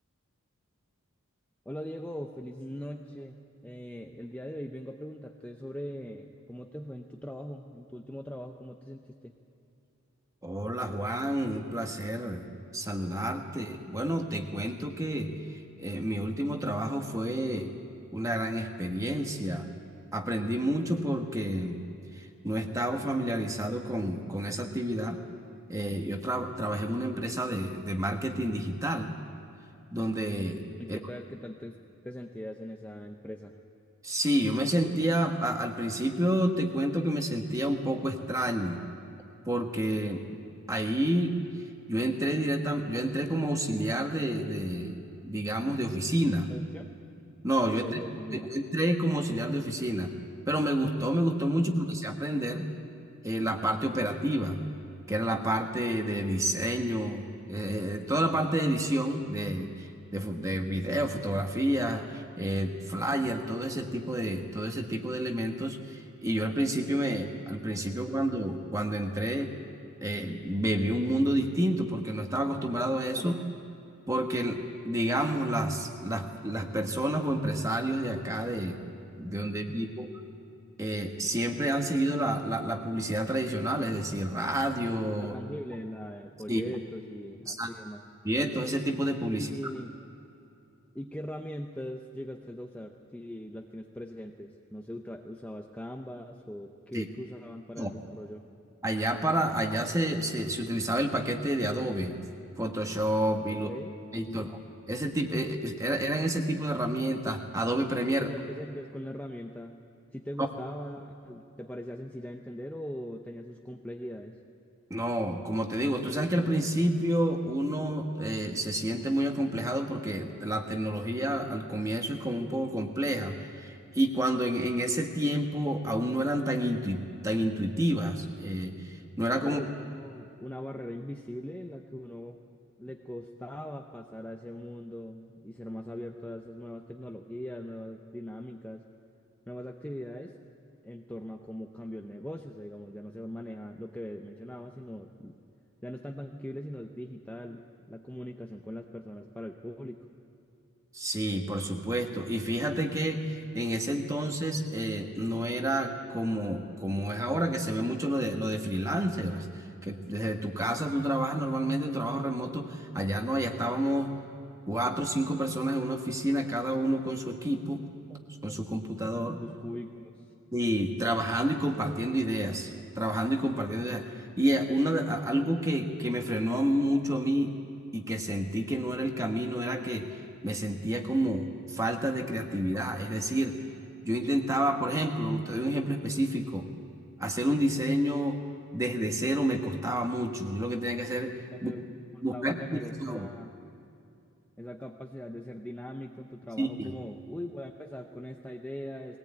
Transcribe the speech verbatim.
Hola Diego, feliz noche. Eh, el día de hoy vengo a preguntarte sobre cómo te fue en tu trabajo, en tu último trabajo, cómo te sentiste. Hola Juan, un placer saludarte. Bueno, te cuento que eh, mi último trabajo fue una gran experiencia. Aprendí mucho porque no estaba familiarizado con, con esa actividad. Eh, yo tra- trabajé en una empresa de, de marketing digital, donde ¿Y qué tal, qué tal te, te sentías en esa empresa? sí, yo me sentía, a- al principio te cuento que me sentía un poco extraño, porque ahí yo entré directa, yo entré como auxiliar de, de, digamos, de oficina. ¿Producción? No, yo entré, yo Oh, entré como auxiliar de oficina, pero me gustó, me gustó mucho porque sé aprender eh, la parte operativa, que era la parte de diseño, eh, toda la parte de edición de, de, fo- de video, fotografía, eh, flyer, todo ese tipo de, todo ese tipo de elementos. Y yo al principio me, al principio cuando, cuando entré, eh, me vi un mundo distinto porque no estaba acostumbrado a eso porque, digamos, las, las, las personas o empresarios de acá, de, de donde vivo, eh, siempre han seguido la, la, la publicidad tradicional, es decir, la radio, tangible, la de sí, folletos y así demás. y todo ese tipo de publicidad. ¿Y, y qué herramientas llegaste a usar? Si las tienes presentes, no sé, uta- ¿usabas Canvas o qué, qué Sí. usaban para el No, desarrollo? allá, para, allá se, se, se utilizaba el paquete de Adobe, Photoshop, Ok. Illustrator, ese tipo, eh, eh, era- eran ese tipo de herramientas, Adobe ¿Y qué Premiere. tal te sentías con la herramienta? ¿Si te gustaba, te parecía sencilla de entender o tenía sus complejidades? No, como te digo, tú sabes que al principio uno eh, se siente muy acomplejado porque la tecnología al comienzo es como un poco compleja y cuando en, en ese tiempo aún no eran tan, intui- tan intuitivas, eh, no era como, Claro, es como una barrera invisible en la que uno le costaba pasar a ese mundo y ser más abierto a esas nuevas tecnologías, nuevas dinámicas, nuevas actividades en torno a cómo cambió el negocio. O sea, digamos, ya no se maneja lo que mencionaba, sino ya no es tan tangible, sino es digital, la comunicación con las personas para el público. sí, por supuesto. Y fíjate que en ese entonces eh, no era como, como es ahora que se ve mucho lo de, lo de freelancers, que desde tu casa tú trabajas normalmente, un trabajo remoto. Allá no, allá estábamos cuatro o cinco personas en una oficina, cada uno con su equipo, con su En computador, sus cubículos. y trabajando y compartiendo ideas, trabajando y compartiendo ideas. Y eh, una, de- a- algo que, que me frenó mucho a mí y que sentí que no era el camino era que me sentía como falta de creatividad. Es decir, yo intentaba, por ejemplo, te doy un ejemplo específico, hacer un diseño desde cero me costaba mucho. Yo lo que tenía que hacer O sea, bu- te buscar costaba tener inspiración. esa, esa capacidad de ser dinámico en tu trabajo, Sí, como, uy, voy a empezar con esta idea,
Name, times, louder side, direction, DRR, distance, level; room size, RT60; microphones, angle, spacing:
voice 1, 1.7-3.4 3.6-9.3 30.8-31.8 32.0-33.6 46.5-46.9 47.6-48.4 73.1-73.4 79.7-79.8 85.2-88.0 89.3-90.0 90.9-98.4 103.6-103.9 104.3-104.5 108.2-109.8 110.1-114.4 129.4-132.4 132.8-138.8 139.5-140.4 140.8-145.4 145.8-150.0 169.4-170.3 191.5-191.8 192.1-193.5 194.6-199.2, equal, 5° left, 2 dB, 0.7 m, -41 dB
voice 2, 10.4-17.7 18.1-19.7 20.1-21.8 22.1-25.2 25.7-29.1 29.9-30.6 30.9-31.0 34.0-38.8 39.4-40.2 40.7-44.9 45.2-46.5 47.4-48.0 48.3-50.1 50.5-52.7 53.2-54.6 55.1-69.5 70.0-73.3 74.1-78.8 79.2-80.1 80.8-85.3 86.5-86.6 87.5-87.7 88.2-89.5 96.9-97.1 97.8-97.9 98.8-102.2 102.6-103.7 104.1-104.5 104.9-108.3 110.4-110.5 114.9-129.6 150.9-164.2 164.7-167.8 168.1-169.4 170.5-177.5 177.9-180.1 180.4-183.6 184.0-186.7 187.2-188.4 188.7-191.7 192.2-193.3 196.6-196.9, right 1 dB, 15° right, 5 dB, 1.3 m, -29 dB
20.5 x 18.5 x 8.7 m, 2.7 s
head